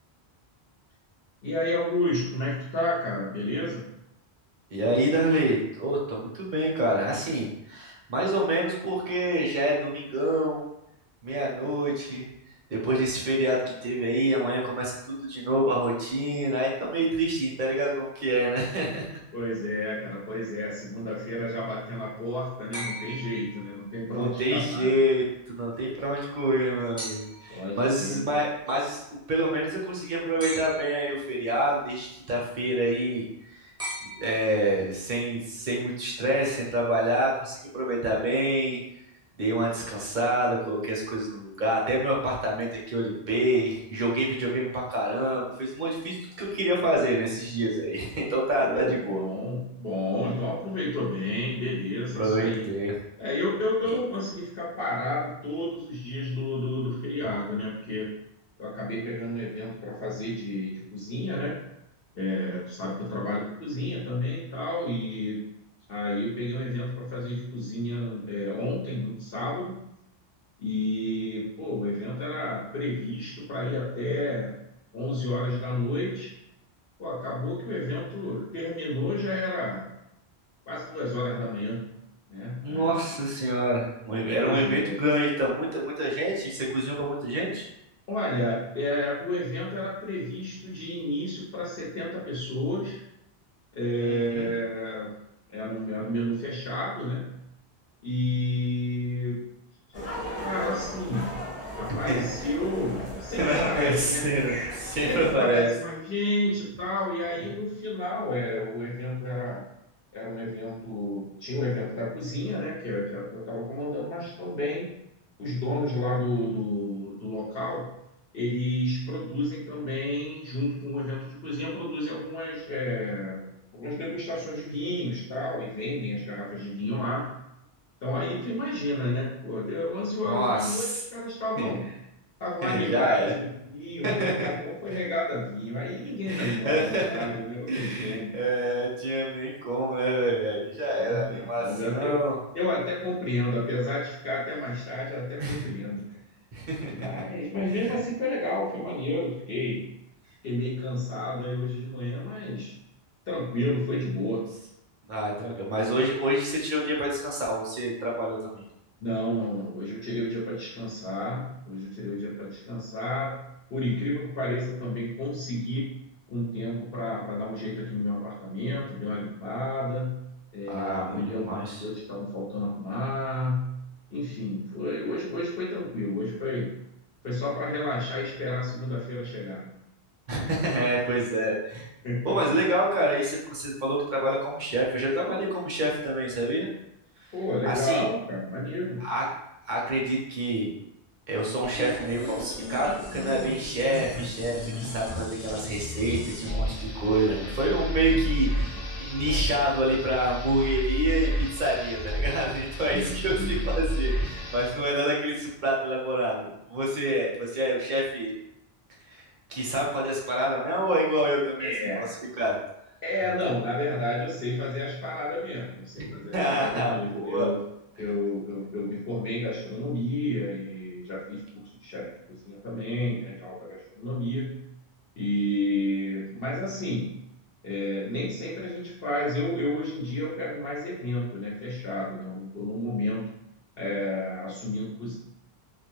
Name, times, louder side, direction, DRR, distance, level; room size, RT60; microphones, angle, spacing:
voice 1, 1.4-3.9 19.3-24.9 27.5-28.2 48.6-52.6 53.2-58.1 58.6-61.6 62.1-65.5 65.9-69.8 70.6-74.6 74.9-76.3 77.0-79.8 80.7-82.0 82.3-83.0 84.3-85.0 88.1-93.0 93.7-95.2 95.5-97.3 98.0-99.5 99.9-101.3 101.8-104.2 105.0-109.6 110.1-114.9 115.4-117.9 118.3-127.3 128.0-131.9 132.4-138.4 140.8-142.2 142.5-146.2 146.9-149.9 150.4-152.7 153.3-154.5 159.0-163.4 163.7-165.9 166.3-170.2 170.5-173.7 174.1-176.7 177.2-179.7 182.0-182.6 187.3-189.1 202.9-203.6 211.6-212.2 213.0-217.6 218.0-224.6 225.2-227.2 227.6-233.4 233.8-235.1, left 1 dB, 65° left, -7 dB, 0.8 m, -31 dB
voice 2, 4.7-10.6 11.2-12.3 12.7-15.0 15.3-19.1 24.1-33.7 34.2-38.8 39.4-49.2 52.2-52.9 82.6-87.7 94.0-94.5 101.9-102.5 103.4-105.7 130.2-131.0 131.6-131.7 132.6-133.3 134.0-134.5 134.9-135.0 136.3-137.2 137.7-142.4 145.4-145.7 146.5-147.2 147.7-147.9 155.1-158.6 170.7-171.8 180.3-181.9 182.2-186.7 187.2-187.3 187.7-188.0 189.0-189.3 189.6-190.7 191.3-208.3 209.1-209.2 209.5-212.1 212.4-212.6 216.0-217.5, right 1 dB, 50° right, -3 dB, 0.7 m, -27 dB
sound 1, 22.7-24.1 27.0-27.6 30.4-31.2 33.8-34.8 36.4-36.5, equal, 5° right, 0.5 m, -38 dB
sound 2, 99.9-105.3, equal, 30° left, 1.0 m, -36 dB
sound 3, 191.6-204.8, left 1 dB, 50° left, 0.4 m, -32 dB
2.3 x 2.1 x 2.9 m, 0.81 s
omnidirectional pair, 1.1 m